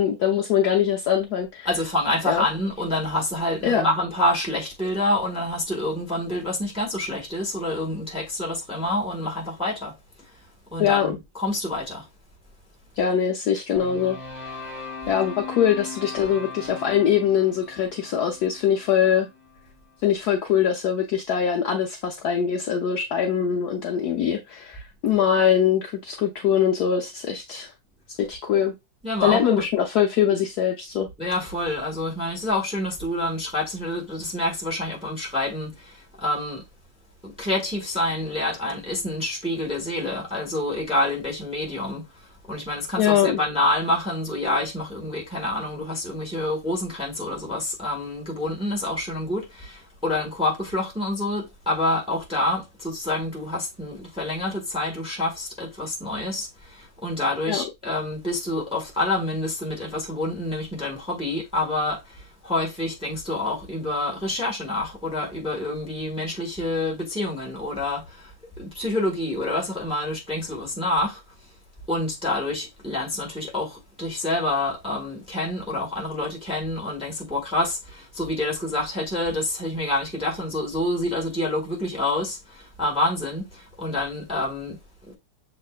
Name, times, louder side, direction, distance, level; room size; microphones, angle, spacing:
voice 1, 0.0-1.7 2.3-2.4 3.6-3.8 10.8-11.2 13.0-14.2 15.1-19.3 20.0-27.7 28.2-28.7 29.2-31.1 43.0-43.4 57.5-57.6, left 9 dB, 70° left, 1.1 m, -22 dB
voice 2, 1.6-10.0 10.7-12.1 29.0-29.6 31.2-36.6 37.2-42.1 42.5-71.2 71.9-84.8 85.1-85.2, left 1 dB, 5° right, 1.3 m, -27 dB
sound 1, 13.7-20.0, left 4 dB, 55° left, 1.3 m, -39 dB
6.7 x 2.9 x 2.4 m
omnidirectional pair, 1.9 m